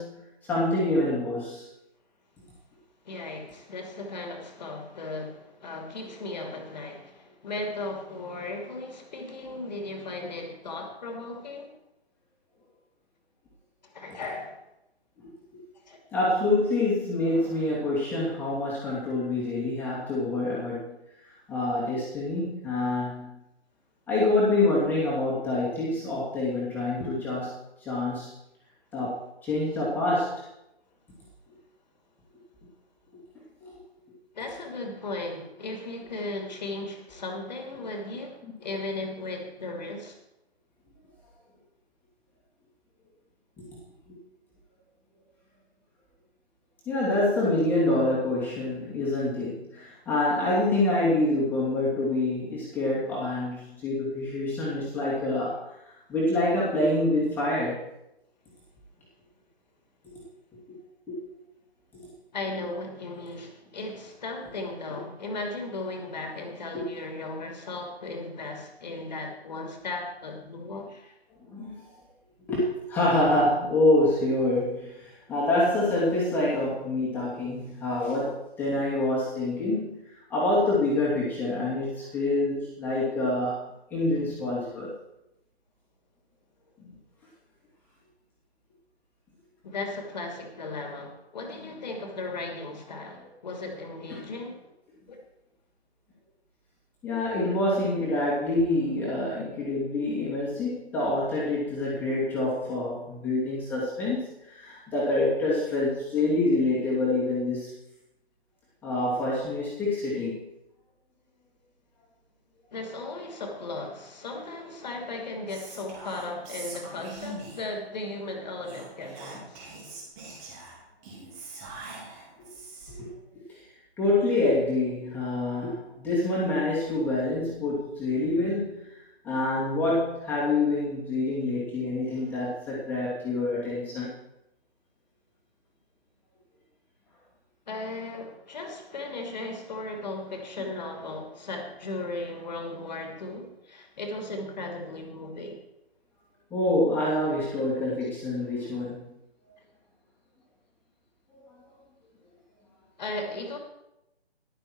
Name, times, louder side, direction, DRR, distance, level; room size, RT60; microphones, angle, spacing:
voice 1, 0.0-1.6 15.2-15.3 16.1-20.9 21.5-23.4 24.1-27.5 27.8-28.3 28.9-30.4 33.6-33.7 43.6-43.7 46.9-55.6 56.1-57.8 60.1-60.2 61.1-61.2 66.7-66.8 71.5-71.8 72.5-79.9 80.3-83.6 83.9-84.9 86.8-86.9 94.1-94.3 97.0-107.7 108.8-110.4 122.4-122.5 122.9-123.4 124.0-128.8 129.2-134.1 146.5-149.0, left 2 dB, 5° left, -7 dB, 2.8 m, -26 dB
voice 2, 3.0-11.7 13.8-14.6 15.8-16.0 34.3-40.2 62.3-71.2 89.6-94.6 95.1-95.2 112.7-119.6 137.7-145.6 153.0-153.6, left 2 dB, 40° left, 3 dB, 2.7 m, -36 dB
Whispering, 115.5-117.8 118.6-123.1, right 2 dB, 20° right, 2.9 m, -43 dB
13.5 x 12.0 x 4.6 m, 0.88 s
figure-of-eight pair, 150°, 32 cm